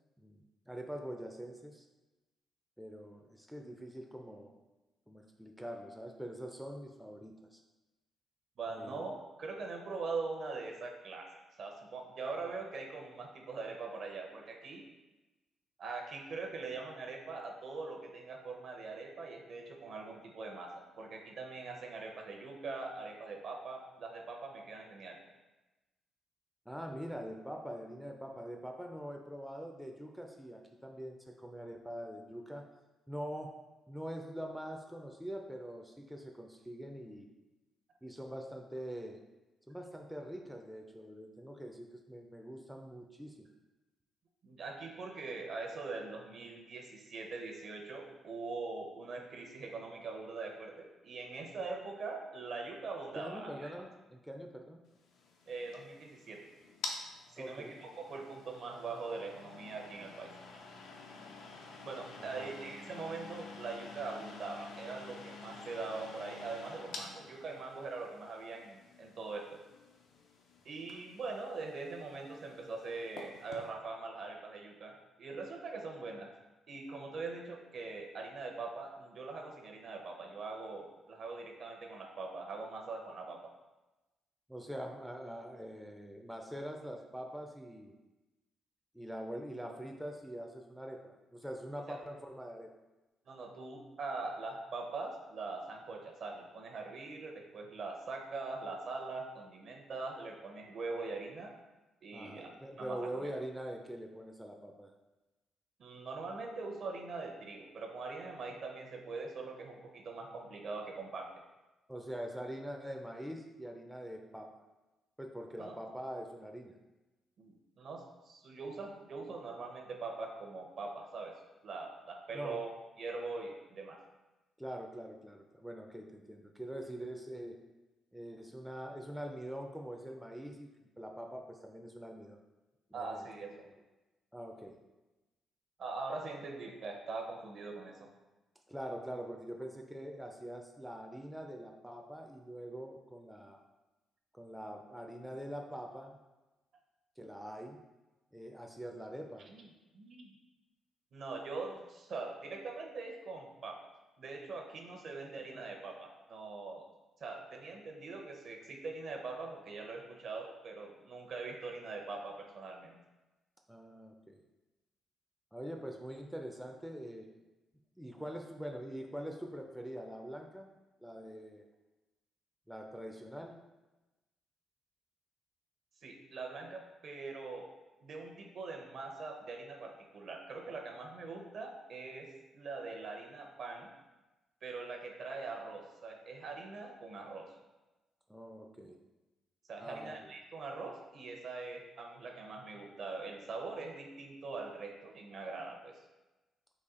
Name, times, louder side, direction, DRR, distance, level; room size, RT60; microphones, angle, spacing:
voice 1, 0.2-1.9 2.8-4.6 5.1-7.6 8.7-9.0 26.7-32.7 33.1-33.5 33.9-37.3 38.0-39.2 39.7-43.5 53.2-54.8 57.4-57.8 62.2-62.5 84.5-87.9 88.9-92.7 102.1-104.9 111.9-114.5 115.2-116.7 122.3-122.6 124.6-127.6 128.1-132.4 132.9-133.7 134.3-134.8 138.7-143.6 144.3-146.2 147.2-147.8 148.3-149.5 163.7-164.4 165.5-167.3 168.0-170.7 171.0-171.7 172.7-173.6 188.3-189.0 189.8-190.3, equal, ahead, 2 dB, 0.4 m, -44 dB
voice 2, 8.6-11.3 11.6-14.8 15.8-25.2 44.4-53.7 55.5-56.5 57.3-60.3 61.8-69.6 70.6-76.3 76.7-83.5 91.9-92.0 93.3-101.5 102.0-102.5 102.8-103.3 105.8-111.3 115.6-115.8 117.4-121.4 121.6-122.7 123.0-124.0 132.9-133.7 135.8-138.1 149.5-149.7 149.9-150.3 151.1-153.8 154.2-156.9 157.2-163.0 176.0-177.7 178.0-182.3 182.5-183.9 184.6-187.5 189.7-196.0, right 3 dB, 60° right, 2 dB, 0.7 m, -42 dB
sound 1, 55.0-73.7, left 3 dB, 85° left, 0.5 m, -50 dB
4.1 x 2.6 x 3.7 m, 1.1 s
cardioid pair, 90°, 0 cm